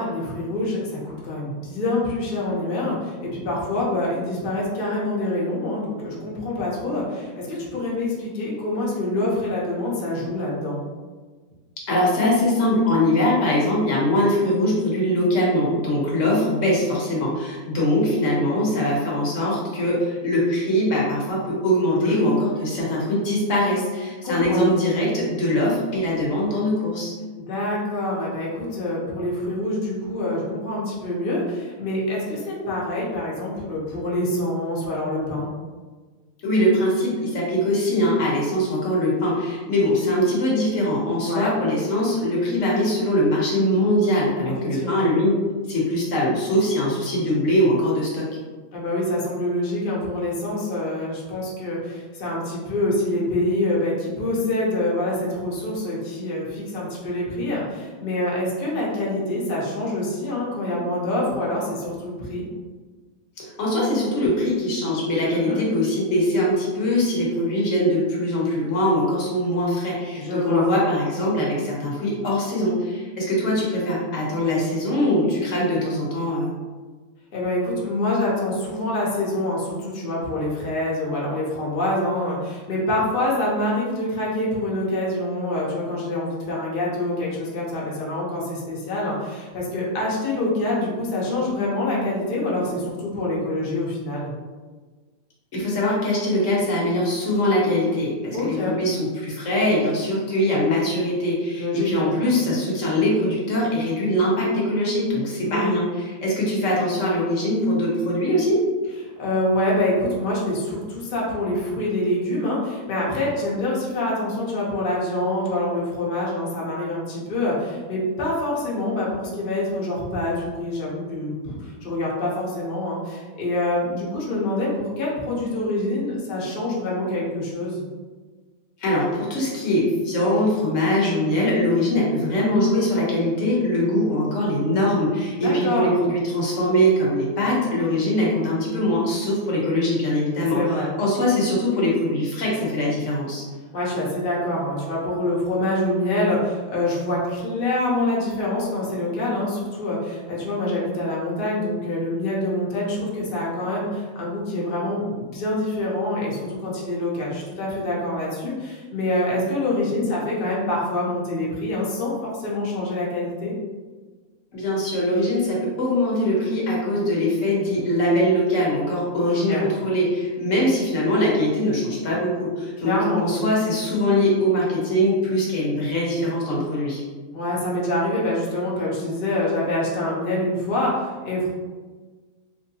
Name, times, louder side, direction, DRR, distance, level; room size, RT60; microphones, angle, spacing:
voice 1, 0.0-10.8 21.9-22.2 24.2-24.6 27.4-35.5 41.2-41.5 44.4-45.1 48.7-62.5 65.3-65.6 70.2-70.6 77.3-94.3 98.3-98.8 101.6-102.1 105.4-105.7 109.0-127.9 135.3-136.0 140.5-140.9 143.7-163.5 169.2-169.7 172.8-173.3 177.3-181.5, left 1 dB, 50° left, -5 dB, 0.7 m, -26 dB
voice 2, 11.9-27.1 36.4-45.3 45.7-48.3 63.4-76.6 95.5-108.6 128.8-140.6 141.0-143.4 164.5-177.0, left 1 dB, 65° left, -4 dB, 1.1 m, -22 dB
3.1 x 2.7 x 2.7 m, 1.4 s
omnidirectional pair, 1.5 m